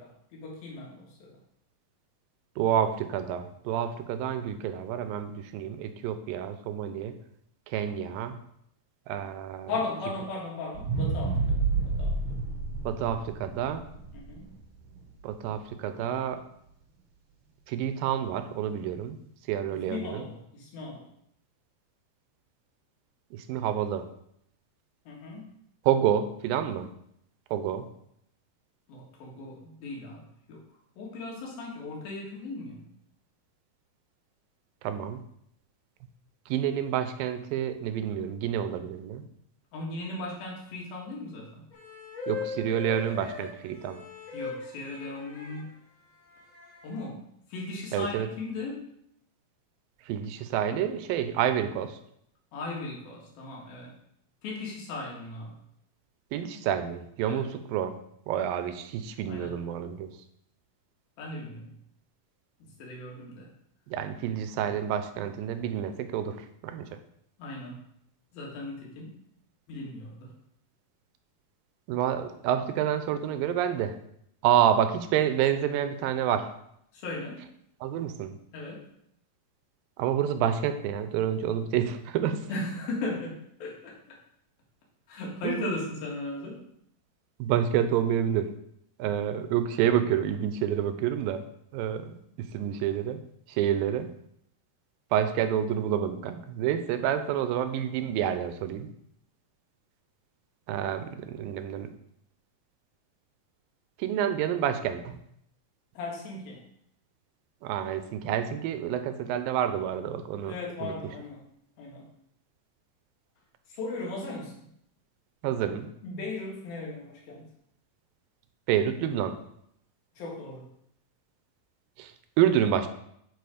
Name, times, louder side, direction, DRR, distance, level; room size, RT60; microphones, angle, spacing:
voice 1, 0.0-1.3 9.7-11.6 11.9-12.1 14.1-14.5 19.7-21.1 25.1-25.5 28.9-30.6 31.0-32.9 39.7-41.6 44.3-45.8 46.8-47.2 47.5-48.8 52.5-53.9 54.4-55.6 57.2-57.4 59.2-59.5 61.2-61.7 62.6-63.5 67.4-67.8 68.3-69.2 69.7-70.3 76.9-77.4 78.5-78.8 82.5-84.2 85.1-86.6 106.0-106.6 110.4-111.4 111.8-112.1 113.7-114.7 116.0-117.5 120.2-120.7, left 2 dB, 85° left, -3 dB, 3.7 m, -37 dB
voice 2, 2.6-7.1 7.7-8.4 9.1-9.7 12.9-13.9 15.2-16.4 17.7-19.2 19.5-20.3 23.3-24.1 25.9-26.9 27.5-27.9 34.8-35.2 36.5-39.2 42.3-44.0 47.9-48.3 50.1-52.0 56.3-58.0 58.3-60.1 63.9-66.3 66.6-66.9 71.9-74.0 74.4-76.5 77.8-78.3 80.0-82.5 85.4-85.7 87.4-88.5 89.0-91.4 91.7-93.2 93.5-94.1 95.1-98.9 100.7-101.9 104.0-105.2 107.6-110.9 115.4-115.9 118.7-119.4 122.0-122.1 122.4-122.9, right 10 dB, 85° right, 9 dB, 2.4 m, -28 dB
sound 1, 10.7-15.0 15.5-15.6, right 4 dB, 70° right, 1.3 m, -30 dB
sound 2, 41.7-45.6 46.3-46.9, left 5 dB, 50° left, 1.7 m, -39 dB
9.4 x 4.2 x 5.0 m, 0.72 s
omnidirectional pair, 4.1 m